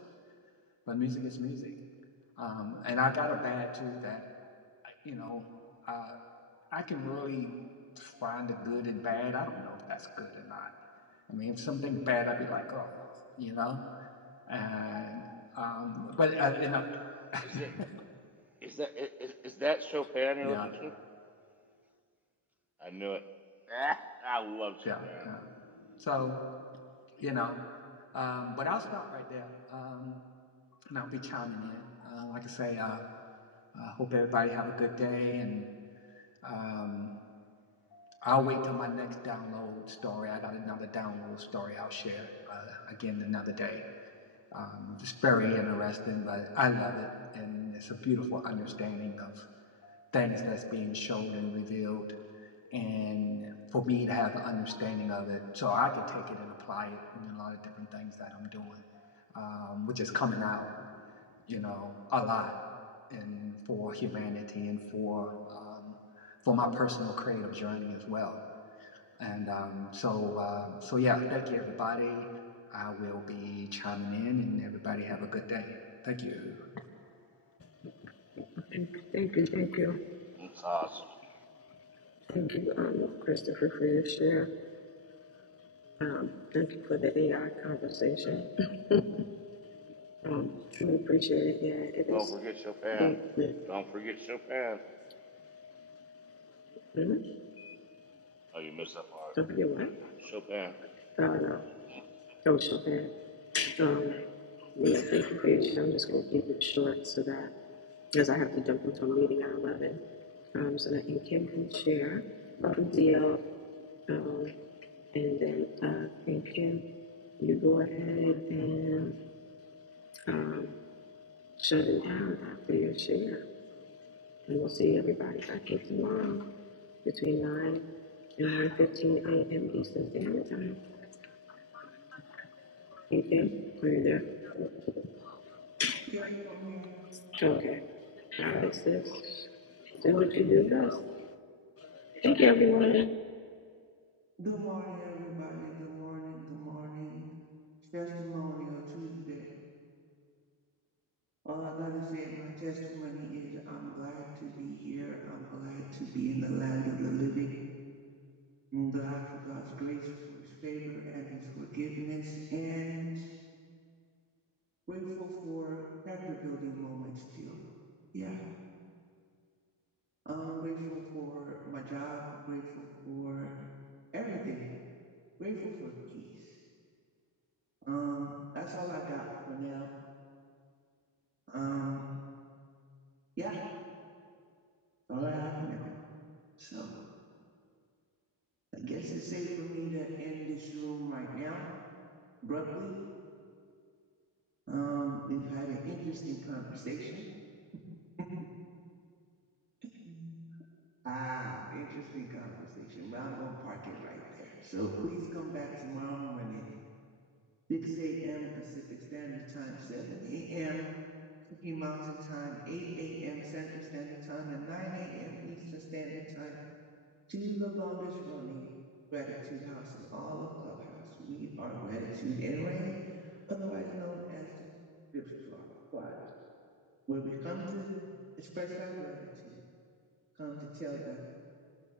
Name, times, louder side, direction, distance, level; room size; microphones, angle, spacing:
voice 1, 0.9-1.7 2.4-4.2 4.8-5.5 5.8-6.2 6.7-7.5 8.0-10.9 11.3-16.8 17.3-17.8 20.4-20.7 24.9-26.4 27.2-27.6 28.1-30.2 30.9-33.1 33.7-35.7 36.2-37.1 37.9-43.8 44.5-47.1 47.3-49.5 49.8-52.1 52.6-58.8 59.3-60.7 61.5-62.5 63.1-68.4 68.8-75.8 76.0-76.8, left 4 dB, 50° left, 1.8 m, -34 dB
voice 2, 17.4-17.7 18.6-20.9 22.8-23.3 23.7-25.3 80.4-81.2 92.1-93.2 93.7-94.9 98.5-99.4 100.2-100.8 101.9-102.0, equal, 5° right, 0.6 m, -37 dB
voice 3, 77.8-80.0 81.4-81.8 82.3-84.5 85.1-85.2 85.6-92.3 92.9-93.7 95.2-98.6 99.3-100.4 101.1-134.8 135.1-136.1 137.3-139.5 139.8-141.4 141.8-143.1, left 4 dB, 30° left, 0.7 m, -31 dB
voice 4, 136.1-136.9 144.4-147.3 147.9-149.5 151.4-157.5 158.7-163.3 164.9-167.6 168.1-168.4 170.3-173.5 174.1-174.7 175.4-176.6 177.9-179.9 181.5-182.1 183.4-183.6 185.1-185.9 186.6-186.9 188.8-191.7 192.4-192.9 194.7-197.2 200.0-200.6 201.0-206.6 207.7-210.9 211.6-216.6 217.3-218.7 219.1-224.7 225.1-225.6 225.9-226.1 227.1-227.9 228.4-229.6 230.3-231.2, right 2 dB, 25° right, 3.8 m, -39 dB
27.5 x 20.5 x 6.9 m
wide cardioid pair, 180°, 46 cm